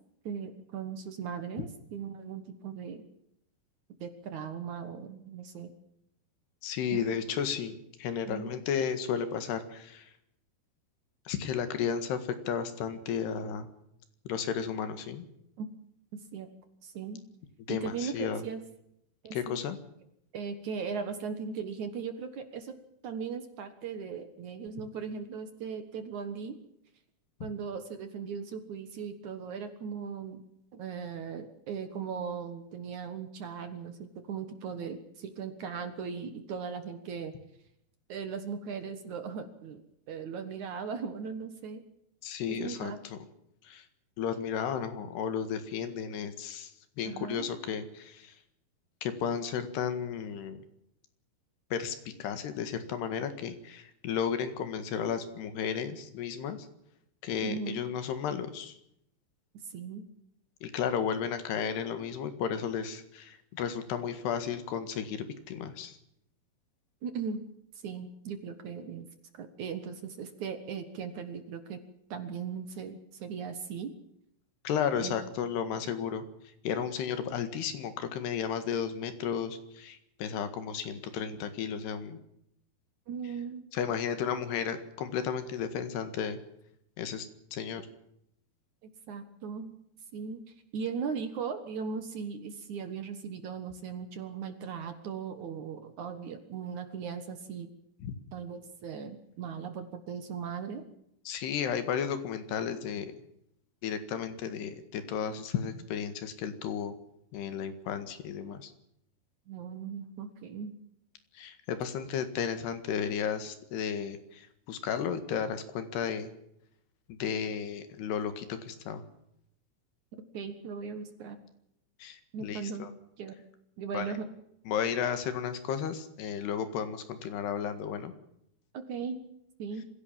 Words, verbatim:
eh, con sus madres tienen algún tipo de, de trauma o no sé. Sí, de hecho sí, generalmente suele pasar. Es que la crianza afecta bastante a los seres humanos, ¿sí? Es cierto, sí. Y también lo que Demasiado. decías, ¿Qué eso, cosa? eh, que era bastante inteligente, yo creo que eso también es parte de, de ellos, ¿no? Por ejemplo, este Ted Bundy, cuando se defendió en su juicio y todo, era como, eh, eh, como tenía un charme, ¿no es cierto? Como un tipo de cierto encanto y, y toda la gente, eh, las mujeres lo, eh, lo admiraban, bueno, no sé, es Sí, muy raro. exacto. Lo admiraban o, o los defienden. Es bien Ajá, curioso que, que puedan ser tan perspicaces de cierta manera que logren convencer a las mujeres mismas que ujú, ellos no son malos. sí, Y claro, vuelven a caer en lo mismo y por eso les resulta muy fácil conseguir víctimas. sí, yo creo que es- eh, entonces este eh, Kemper yo creo que también se, sería así. Claro, Eh, exacto, lo más seguro. Y era un señor altísimo, creo que medía más de dos metros, pesaba como ciento treinta kilos. O sea, un- mm, o sea, imagínate una mujer completamente indefensa ante ese s- señor. exacto, sí. Y él no dijo, digamos, si, si había recibido, no sé, mucho maltrato o había una crianza así, tal vez eh, mala por parte de su madre. Sí, hay varios documentales de directamente de, de todas esas experiencias que él tuvo en la infancia y demás. Mm, ok. Es bastante interesante, deberías de buscarlo y te darás cuenta de, de lo loquito que estaba. Ok, lo voy a buscar eh, cuando Listo, quiera. Y vale. bueno, Voy a ir a hacer unas cosas, eh, luego podemos continuar hablando. Bueno. ok, sí.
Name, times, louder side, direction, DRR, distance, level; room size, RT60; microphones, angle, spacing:
voice 1, 0.2-3.0 4.0-5.7 6.9-7.1 8.3-8.5 15.6-15.7 16.3-16.5 16.8-17.2 17.7-18.6 19.2-19.6 20.3-22.8 23.0-26.6 27.4-30.4 30.7-37.3 38.1-39.8 40.1-41.8 42.5-43.0 47.1-47.5 57.4-57.8 59.7-60.0 67.0-67.4 67.8-69.1 69.4-71.8 72.1-73.9 75.0-75.2 83.1-83.6 88.8-89.8 90.1-90.4 90.7-97.7 98.3-100.8 109.5-110.7 120.3-121.4 122.3-122.9 123.2-123.4 123.8-124.3 128.7-129.2 129.6-129.8, right 6 dB, 60° right, 9 dB, 2.3 m, -38 dB
voice 2, 6.6-10.1 11.3-13.7 14.3-15.3 17.7-18.4 19.3-19.8 42.2-43.2 43.7-43.8 44.2-46.7 47.0-48.3 49.0-50.6 51.7-56.7 57.2-58.8 60.6-66.0 74.7-76.3 76.6-82.2 83.7-86.4 87.0-87.8 98.0-98.1 101.3-103.1 103.8-107.0 107.3-108.7 111.4-116.3 117.1-119.0 122.0-122.9 123.9-124.1 124.7-128.1, left 7 dB, 80° left, 10 dB, 3.9 m, -33 dB
24.5 x 16.5 x 7.4 m, 0.76 s
omnidirectional pair, 4.7 m